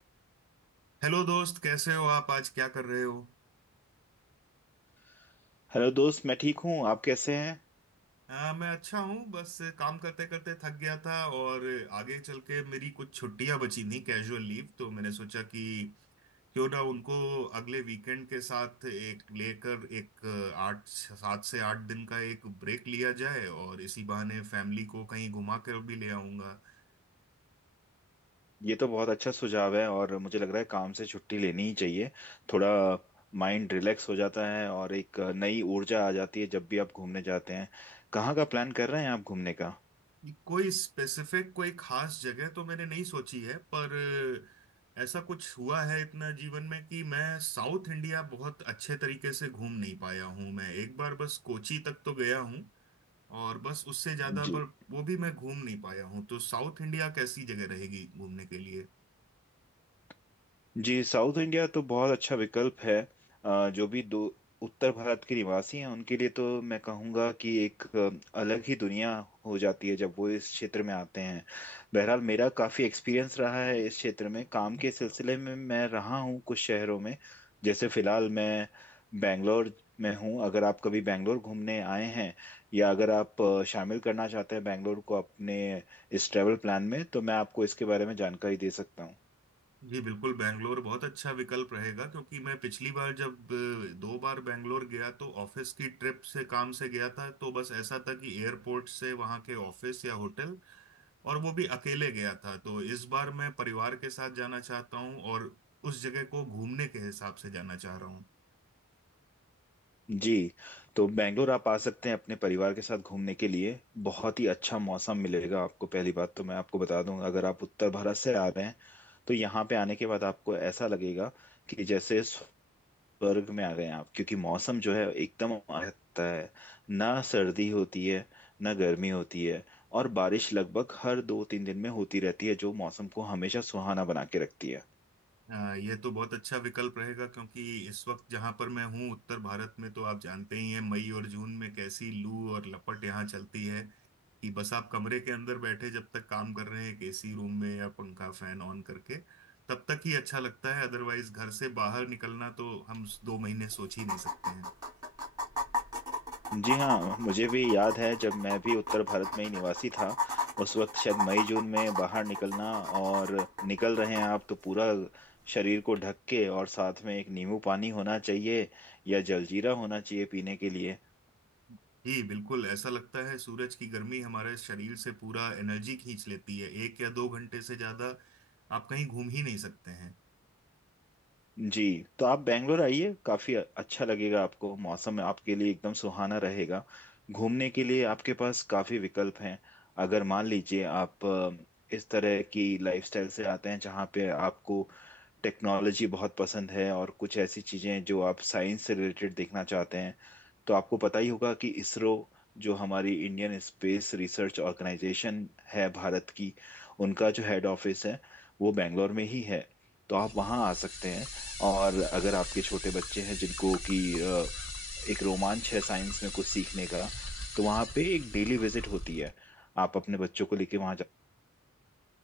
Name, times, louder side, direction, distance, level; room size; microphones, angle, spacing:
voice 1, 1.0-3.3 8.3-15.9 16.5-26.6 40.2-44.5 45.0-52.7 53.3-58.9 89.8-100.8 101.2-105.6 105.8-108.3 135.5-143.9 144.4-154.7 171.7-171.8 172.0-178.2 178.7-180.2, right 5 dB, 70° right, 0.6 m, -36 dB
voice 2, 5.7-7.6 28.6-33.0 33.3-39.8 54.3-54.6 60.8-63.1 63.4-64.3 64.8-89.1 110.1-121.3 121.8-122.5 123.2-129.6 129.9-134.8 156.5-171.0 181.6-189.6 190.0-191.6 191.9-202.2 202.6-209.7 210.1-214.5 215.0-221.0, left 1 dB, 10° left, 0.4 m, -31 dB
sound 1, 152.9-153.0 153.3-153.4 154.0-164.3 166.0-166.1, left 2 dB, 15° right, 0.9 m, -33 dB
sound 2, 210.2-219.3, left 2 dB, 65° left, 1.6 m, -40 dB
2.7 x 2.3 x 3.6 m
head